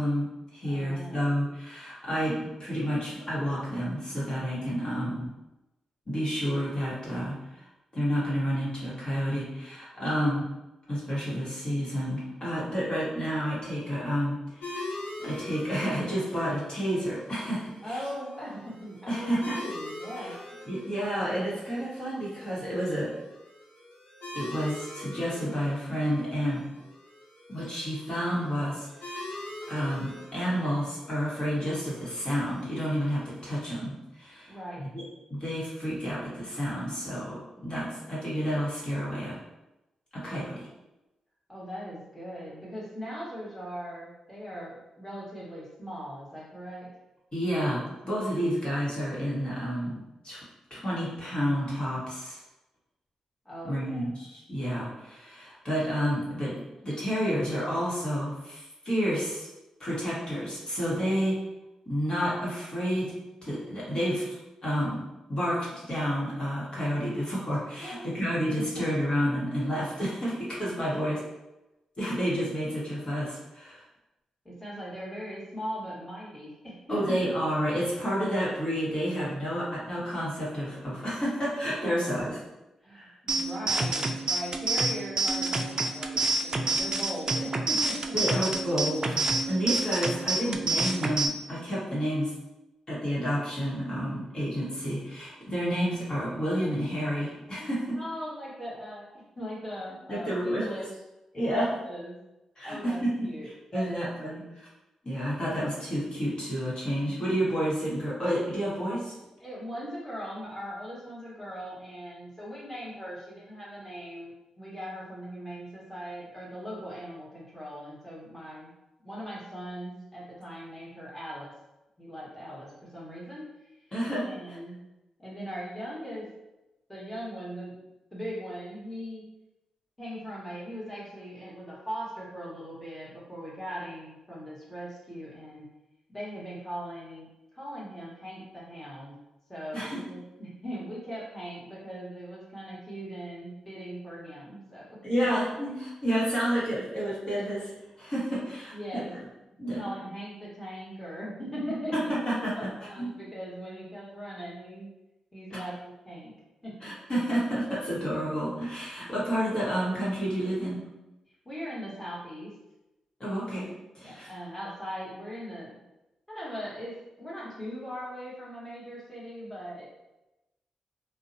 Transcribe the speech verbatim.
um, here, so I pretty much I walk them so that I can, um, be sure that, uh, they're not gonna run into a coyote, um, especially this season. Uh, but right now I take a, um, I take a, I just bought a taser. Oh, Y- Yeah, and it's kind of fun because it was a, it was suggested by a friend, and what she found was um, animals are afraid just of the sound. You don't even have to touch them. right. They freak out at the sound. So that's, I figured that'll scare away a, a coyote. Oh, that is good because schnauzers are they are relatively small, is that correct? Yeah, both of these guys are in the um, tw- twenty pound tops Oh, yeah. range. Yeah. But um, but the terriers are also fierce protectors, so they not afraid to. They've um, barked down a coyote before. The coyote just turned around and, and left because my boys they just made such a fuss. It sounds like they're very small but mighty. Oh, they are. It's part of that breed. They have no uh, no concept of of their size. Right, right. Terriers are definitely they're they're bold. They are bold. And these guys, I didn't name them. I kept the names at the adoption um, agency. Their names are William and Harry, Oh, like the uh like the like uh the English royals. Yeah, princes. Oh, that's cute. isn't that funny? Yeah, I thought that was too cute to uh, change. What do your boys and girls? Oh, do you have boys? It one's a girl. m- Our oldest one's a girl, and so we named her. She didn't have a name. We got her from the Humane Society or the local animal control, and so my one of my sons at the time named her Alice. He liked Alice for some reason, and and then our youngest, the young one, the the big one, he came from a he was actually in, with a foster for a little bit before we got him from this rescue, and they had been calling him calling him Hank the Hound. So we just we kept Hank because it was kind of cute and fitting for him. So Yeah, yeah, it sounds like it, it would fit his. yes, we call him Hank the Tank or sometimes because when he comes running, he he's like a tank. That's adorable. What part of the um country do you live in? We are in the southeast. Oh, okay. Yeah, um, outside, we're in the kind of a it's we're not too far away from a major city, but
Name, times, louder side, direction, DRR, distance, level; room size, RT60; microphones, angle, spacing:
voice 1, 0.0-5.3 6.1-7.6 7.9-10.5 10.9-18.0 19.1-19.5 20.2-20.3 20.7-23.1 24.3-26.6 27.5-35.0 35.3-39.4 40.1-40.6 47.3-50.0 50.2-50.4 50.7-52.4 53.6-56.5 56.8-59.5 59.8-61.3 61.9-63.1 63.4-64.2 64.6-65.0 65.3-65.6 65.9-71.2 72.0-73.8 76.9-82.4 82.9-83.1 88.1-92.3 92.9-97.9 100.1-100.7 101.3-101.6 102.6-103.1 103.4-104.7 105.0-109.1 123.9-124.2 124.5-124.6 139.7-140.0 145.0-147.7 148.0-149.0 149.6-149.9 152.1-152.4 153.0-153.1 155.5-155.6 156.8-160.8 163.2-163.7 163.9-164.3, equal, 45° left, -8 dB, 1.2 m, -30 dB
voice 2, 0.7-1.3 9.9-10.3 17.8-20.4 34.5-34.9 41.5-46.9 53.4-54.0 59.9-60.0 60.9-61.1 67.7-68.2 68.6-68.8 70.9-71.1 74.4-77.3 82.8-88.1 94.0-94.3 97.6-97.7 98.0-100.9 101.5-102.2 102.6-104.0 104.2-104.4 109.4-118.7 119.0-121.5 122.0-123.9 124.2-124.8 125.2-126.3 126.9-127.8 128.1-129.3 130.0-135.7 136.1-139.2 139.5-145.3 148.7-149.1 149.6-152.1 152.5-154.9 155.3-156.3 156.6-156.9 159.1-159.2 161.3-162.5 164.0-165.8 166.3-169.9, equal, 10° left, -7 dB, 1.2 m, -40 dB
sound 1, 14.6-33.8, left 1 dB, 80° left, 0.7 m, -44 dB
sound 2, 83.3-91.3, right 2 dB, 35° right, 0.3 m, -28 dB
2.5 x 2.1 x 2.7 m, 0.98 s
supercardioid pair, 40°, 2 cm